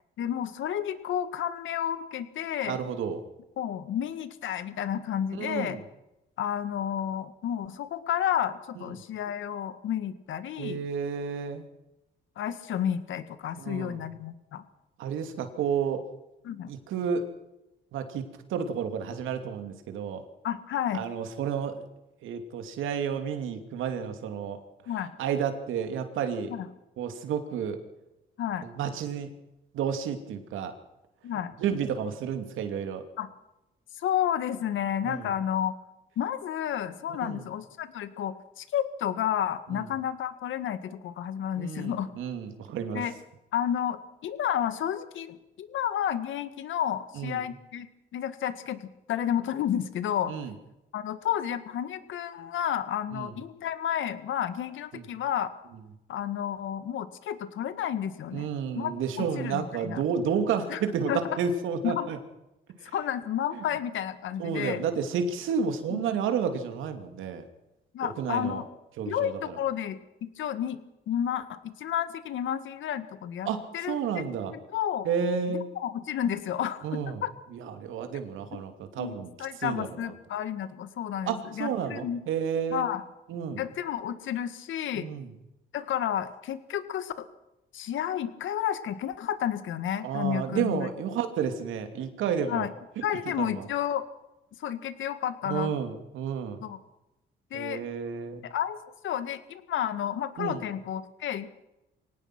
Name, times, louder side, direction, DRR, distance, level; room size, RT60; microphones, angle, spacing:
voice 1, 0.2-2.8 3.6-5.8 6.4-10.8 12.4-14.6 16.4-16.7 20.4-21.0 24.9-25.1 26.5-26.7 28.4-28.7 31.2-31.5 33.2-33.3 34.0-35.7 36.2-42.1 42.9-43.1 43.5-47.9 48.1-50.3 50.9-55.5 56.1-58.5 58.8-58.9 59.2-60.0 60.7-60.8 61.1-61.4 61.8-62.1 62.9-64.8 65.9-66.0 67.9-68.7 69.1-70.8 71.1-73.5 73.7-74.2 74.5-75.1 75.5-77.3 78.5-78.6 79.0-82.2 82.7-83.0 83.6-85.1 85.7-87.3 87.7-90.9 92.5-92.7 93.0-94.1 94.6-95.7 96.6-96.8 97.5-97.8 98.4-98.8 99.0-101.5, left 10 dB, 75° left, 11 dB, 1.9 m, -31 dB
voice 2, 2.6-3.2 5.3-5.8 8.8-9.0 10.6-11.7 13.6-14.0 15.0-16.0 16.7-17.3 17.9-20.2 20.9-21.8 22.2-24.6 25.2-26.5 27.0-27.8 28.6-29.3 29.7-30.7 31.6-33.0 35.0-35.3 37.1-37.4 39.7-39.9 41.6-43.0 47.1-47.4 50.3-50.5 53.1-53.3 54.9-55.0 58.3-62.2 62.8-62.9 63.5-63.6 64.4-67.5 68.0-68.6 69.0-69.6 73.4-74.5 75.0-75.7 76.8-77.2 77.5-79.3 79.6-80.1 81.2-82.9 83.3-83.6 84.9-85.3 90.0-92.7 93.0-93.1 93.4-93.6 95.4-96.6 97.5-98.5 100.4-100.6, right 7 dB, 85° right, 7 dB, 2.8 m, -31 dB
24.0 x 18.5 x 6.1 m, 0.92 s
cardioid pair, 90°, 20 cm